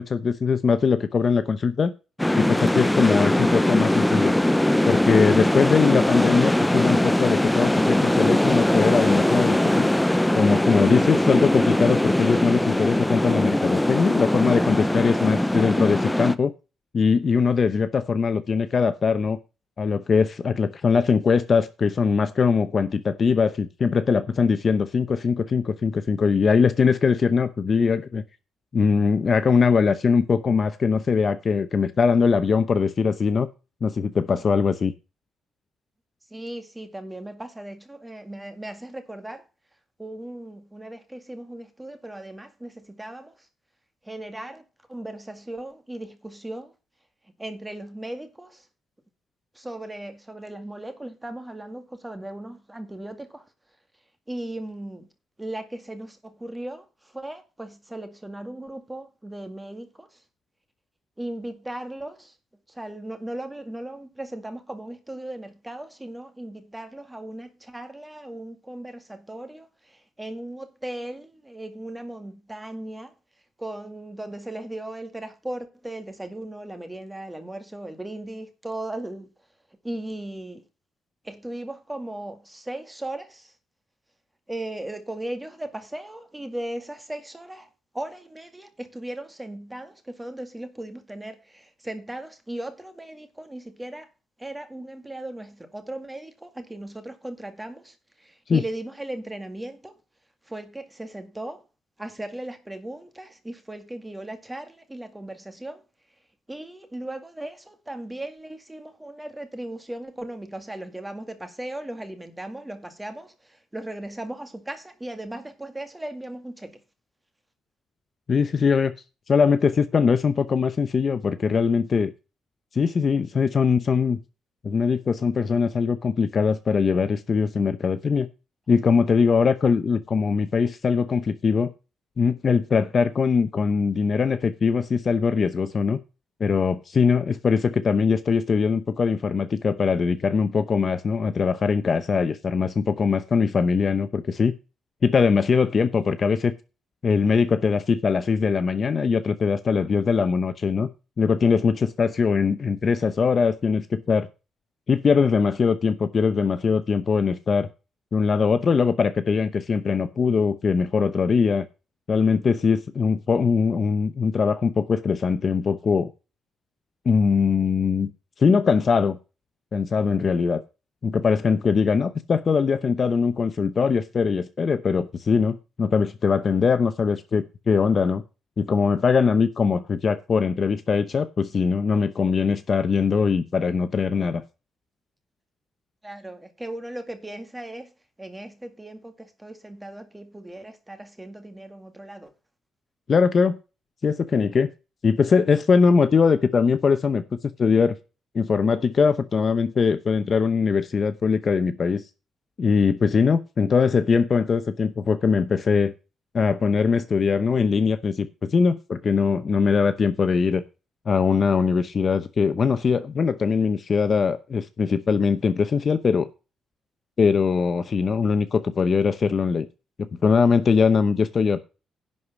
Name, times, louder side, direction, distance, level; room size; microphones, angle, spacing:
voice 1, 0.0-1.9 2.3-4.3 4.9-9.9 10.3-16.5 16.9-19.4 19.8-28.2 28.7-33.5 33.8-34.9 98.5-98.6 118.3-118.9 119.3-122.1 122.7-124.2 124.6-128.3 128.7-131.7 132.2-136.0 136.4-144.5 145.0-146.5 147.0-150.9 151.2-154.3 154.9-157.7 158.1-161.7 162.1-166.1 167.1-168.1 168.4-169.2 169.7-170.6 171.0-178.2 178.6-184.4 193.1-193.6 194.0-194.7 195.0-197.2 197.6-198.0 198.3-202.0 202.6-205.9 206.3-210.6 211.1-216.3 217.2-219.7 220.0-221.6, left 5 dB, 40° left, 0.8 m, -21 dB
sound 1, 2.2-16.4, left 1 dB, 5° left, 0.6 m, -21 dB
voice 2, 36.3-39.4 40.0-43.3 44.0-44.6 44.9-46.7 47.4-48.7 49.5-53.5 54.3-55.1 55.4-60.2 61.2-62.4 62.7-73.1 73.6-79.3 79.8-80.6 81.2-83.5 84.5-87.7 87.9-94.1 94.4-99.9 100.5-101.6 102.0-105.8 106.5-116.8 186.0-187.9 188.2-192.3, right 1 dB, 10° right, 2.0 m, -37 dB
11.0 x 4.9 x 7.0 m
cardioid pair, 135°, 0 cm